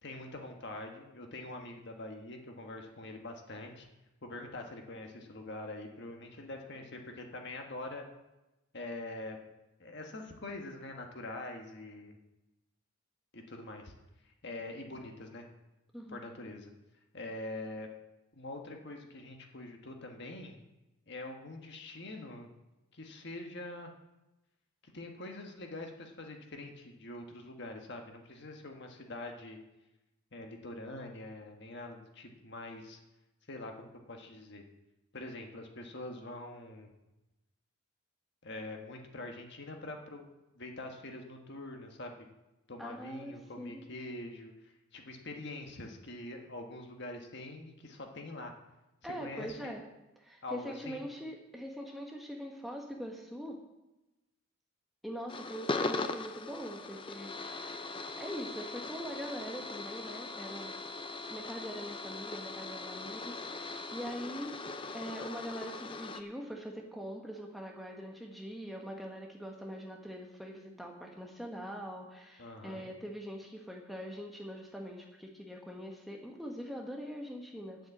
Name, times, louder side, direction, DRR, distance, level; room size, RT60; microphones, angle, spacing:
voice 1, 0.0-3.9 4.2-8.0 8.7-9.4 9.8-12.2 13.3-13.9 14.4-15.5 16.1-16.7 17.1-17.9 18.3-20.6 21.1-22.5 22.9-23.9 24.9-29.6 30.3-33.0 33.5-34.6 35.1-36.9 38.4-40.3 40.5-42.1 42.7-48.5 49.2-49.7 50.4-51.0 72.4-72.9, left 2 dB, 50° left, 3 dB, 1.5 m, -44 dB
voice 2, 15.9-16.3 42.8-43.8 49.0-49.8 50.2-53.6 55.0-60.8 61.3-64.5 64.9-77.9, equal, ahead, 0 dB, 1.3 m, -43 dB
sound 1, 55.3-66.2, left 3 dB, 25° left, 0.6 m, -40 dB
9.7 x 7.9 x 7.3 m, 0.98 s
head